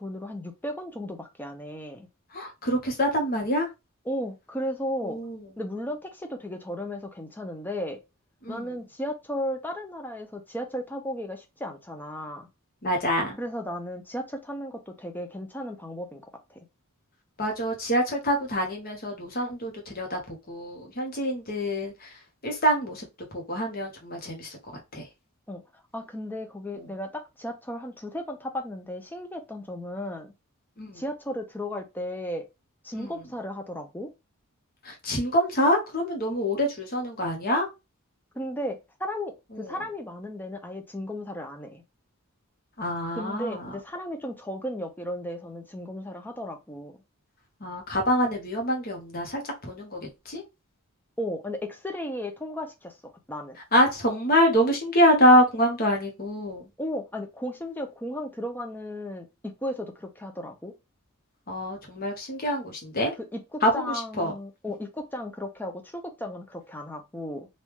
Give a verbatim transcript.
돈으로 한 육백 원 정도밖에 안 해. 그렇게 싸단 말이야? 어, 그래서, 오, 근데 물론 택시도 되게 저렴해서 괜찮은데, 응, 나는 지하철, 다른 나라에서 지하철 타보기가 쉽지 않잖아. 맞아. 그래서 나는 지하철 타는 것도 되게 괜찮은 방법인 것 같아. 맞아. 지하철 타고 다니면서 노상도도 들여다보고, 현지인들 일상 모습도 보고 하면 정말 재밌을 것 같아. 어. 아, 근데 거기 내가 딱 지하철 한 두세 번 타봤는데 신기했던 점은 응, 지하철에 들어갈 때 짐 응. 검사를 하더라고. 짐 검사? 그러면 너무 오래 줄 서는 거 아니야? 근데 사람이, 그 어. 사람이 많은 데는 아예 짐 검사를 안 해. 근데 이제 아, 사람이 좀 적은 역 이런 데에서는 짐 검사를 하더라고. 아, 가방 안에 위험한 게 없나 살짝 보는 거겠지? 어, 근데 엑스레이에 통과시켰어, 나는. 아, 정말 너무 신기하다. 공항도 아니고. 어, 아니, 고, 심지어 공항 들어가는 입구에서도 그렇게 하더라고. 어, 정말 신기한 곳인데? 그 가보고 싶어. 입국장, 어, 입국장은 그렇게 하고 출국장은 그렇게 안 하고.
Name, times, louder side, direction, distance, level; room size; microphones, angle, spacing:
voice 1, 0.0-2.1 4.1-5.2 5.6-8.0 8.5-12.5 13.4-16.7 25.5-25.6 25.9-30.3 30.9-32.4 32.8-34.1 38.3-41.8 43.1-47.0 51.2-52.9 53.3-53.6 56.8-59.3 59.6-60.7 63.2-67.5, left 1 dB, 10° left, 0.6 m, -35 dB
voice 2, 2.3-3.7 5.0-5.4 8.4-8.8 12.8-13.4 17.4-22.2 22.4-23.1 23.3-24.6 24.9-25.1 26.8-26.9 30.8-31.0 32.9-33.2 34.8-37.7 39.5-39.8 42.8-43.7 47.6-50.4 53.7-56.7 61.5-63.1 63.6-64.3, equal, 45° left, 1.2 m, -25 dB
3.5 x 2.6 x 3.1 m
head